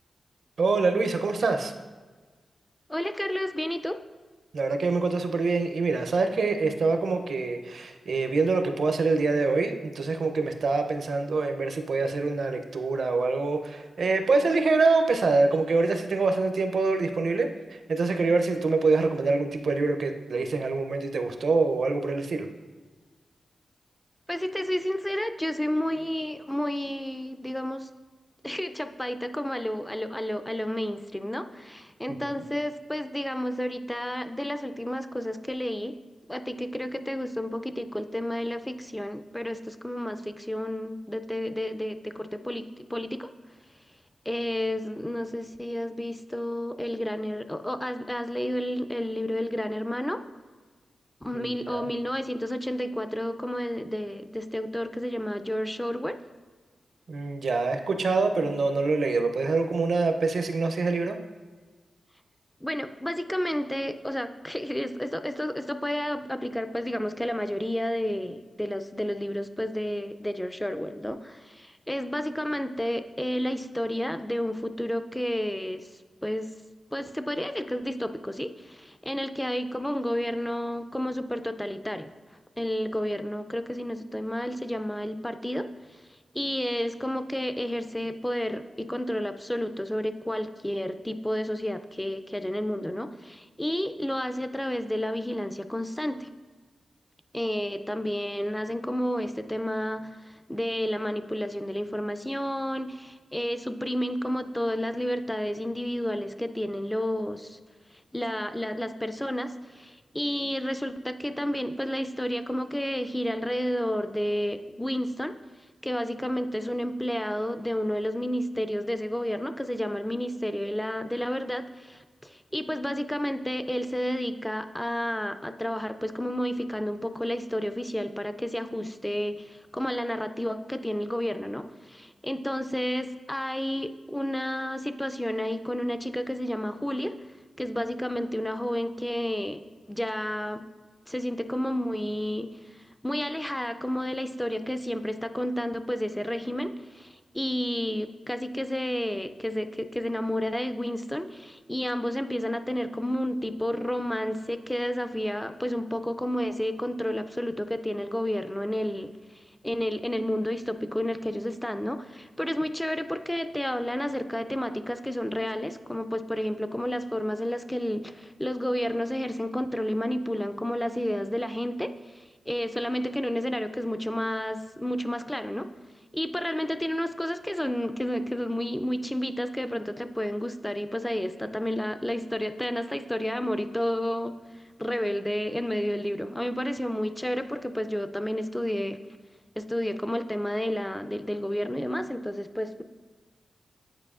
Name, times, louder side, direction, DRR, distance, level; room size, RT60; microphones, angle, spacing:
voice 1, 0.6-1.7 4.5-17.5 17.9-22.5 51.3-51.8 57.1-61.2, right 3 dB, 70° right, 6 dB, 0.5 m, -25 dB
voice 2, 2.9-4.0 24.3-27.9 28.4-36.0 36.3-42.6 42.9-43.3 44.3-50.2 51.2-56.2 62.6-75.9 76.2-76.5 76.9-82.1 82.6-86.0 86.3-96.3 97.3-107.6 107.9-115.4 115.8-137.2 137.6-139.6 139.9-140.6 141.1-175.7 176.1-189.0 189.6-192.8, equal, 10° left, 9 dB, 0.3 m, -31 dB
8.9 x 4.6 x 2.4 m, 1.4 s
cardioid pair, 70°, 0 cm